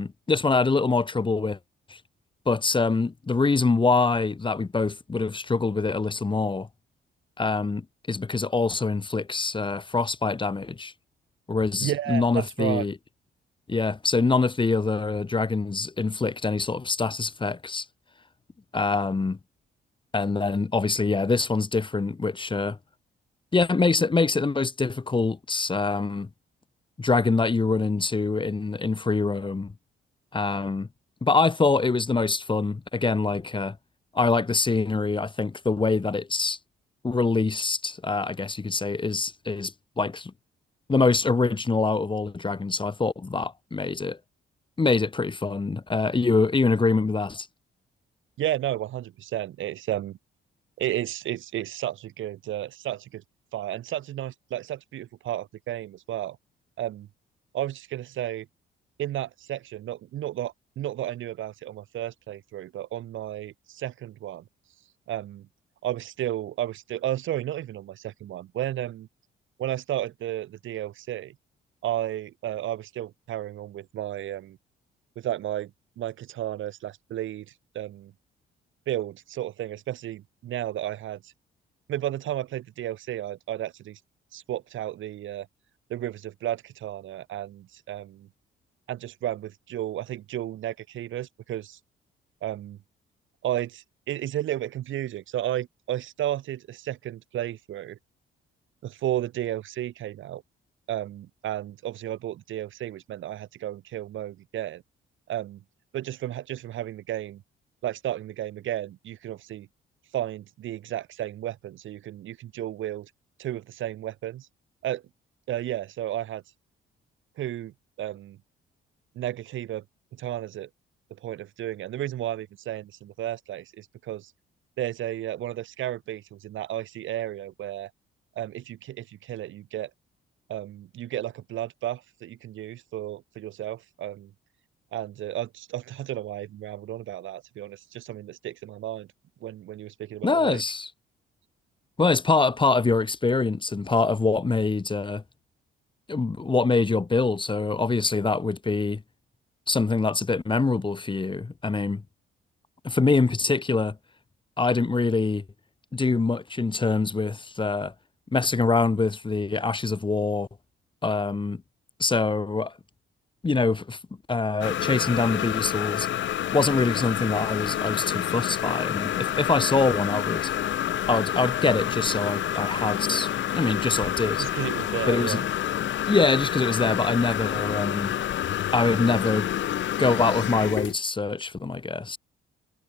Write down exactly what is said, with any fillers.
This one I had a little more trouble with, but um, the reason why that we both would have struggled with it a little more um, is because it also inflicts uh, frostbite damage, whereas yeah, none of the right. yeah, so none of the other dragons inflict any sort of status effects. Um, and then obviously, yeah, this one's different, which uh, yeah, it makes it makes it the most difficult um, dragon that you run into in in free roam. Um, but I thought it was the most fun. Again, like uh, I like the scenery. I think the way that it's released, uh, I guess you could say, is is like the most original out of all the dragons. So I thought that made it made it pretty fun. Uh, are you are you in agreement with that? Yeah, no, one hundred percent. It's um, it, it's it's it's such a good uh, such a good fight and such a nice like such a beautiful part of the game as well. Um, I was just gonna say, in that section, not not that not that I knew about it on my first playthrough, but on my second one, um, I was still I was still oh sorry, not even on my second one. When um when I started the the D L C, I uh, I was still carrying on with my um with like my my katana slash bleed um build sort of thing, especially now that I had. I mean, by the time I played the D L C, I'd I'd actually swapped out the uh, the Rivers of Blood katana and um and just ran with dual I think dual Negakibas because um I'd it, it's a little bit confusing. So I I started a second playthrough before the D L C came out, um and obviously I bought the D L C, which meant that I had to go and kill Mohg again. Um, but just from just from having the game, like starting the game again, you can obviously find the exact same weapon, so you can you can dual wield two of the same weapons. Uh, uh yeah. So I had two um Nagakiba katanas at the point of doing it, and the reason why I'm even saying this in the first place is because there's a uh, one of those scarab beetles in that icy area where um if you if you kill it, you get um you get like a blood buff that you can use for for yourself. Um. And uh, I, just, I don't know why I even rambled on about that, to be honest. It's just something that sticks in my mind when, when you were speaking about it. Nice. Well, it's part of, part of your experience and part of what made uh, what made your build. So obviously that would be something that's a bit memorable for you. I mean, for me in particular, I didn't really do much in terms with uh, messing around with the Ashes of War. Um, so... you know, uh, chasing down the beetles wasn't really something that I was I was too fussed by. I mean, if if I saw one, I would I would I would get it just so I, I had. I mean, just so I did. It there, but it was yeah, yeah just because it was there. But I never um, I would never go out of my way to search for them, I guess.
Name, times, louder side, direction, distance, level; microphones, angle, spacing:
voice 1, 0.0-1.6 1.9-2.0 2.5-6.7 7.4-10.9 11.5-12.9 13.7-17.9 18.7-19.4 20.1-22.8 23.5-26.3 27.0-29.7 30.3-30.9 31.2-33.8 34.1-36.6 37.0-40.3 40.9-44.2 44.8-47.5 140.2-140.9 142.0-145.2 146.1-149.0 149.7-152.0 152.8-154.0 154.6-155.4 155.9-157.9 158.3-160.5 161.0-161.6 162.0-162.7 163.4-164.0 164.3-166.1 166.5-170.5 171.1-174.5 175.1-175.4 176.1-178.1 178.7-179.5 180.0-182.2, left 4 dB, 25° left, 1.9 m, -24 dB
voice 2, 11.8-12.9 48.4-50.2 50.8-53.2 53.5-56.4 56.8-57.1 57.5-58.5 59.0-64.4 65.1-65.5 65.8-69.1 69.6-71.3 71.8-74.6 75.2-75.7 76.0-77.5 77.7-78.1 78.9-81.3 81.9-84.0 84.3-85.5 85.9-88.3 88.9-91.8 92.4-92.8 93.4-98.0 98.8-100.4 100.9-104.8 105.3-105.6 105.9-107.4 107.8-109.7 110.1-113.1 113.4-114.5 114.8-115.0 115.5-116.4 117.4-117.7 118.0-118.4 119.2-119.8 120.1-120.7 121.2-124.3 124.8-127.9 128.4-129.9 130.5-134.3 134.9-139.1 139.4-140.6 174.4-175.5, right 12 dB, 75° right, 4.0 m, -33 dB
sound 1, 164.6-180.9, left 11 dB, 70° left, 1.8 m, -28 dB
cardioid pair, 90°, 20 cm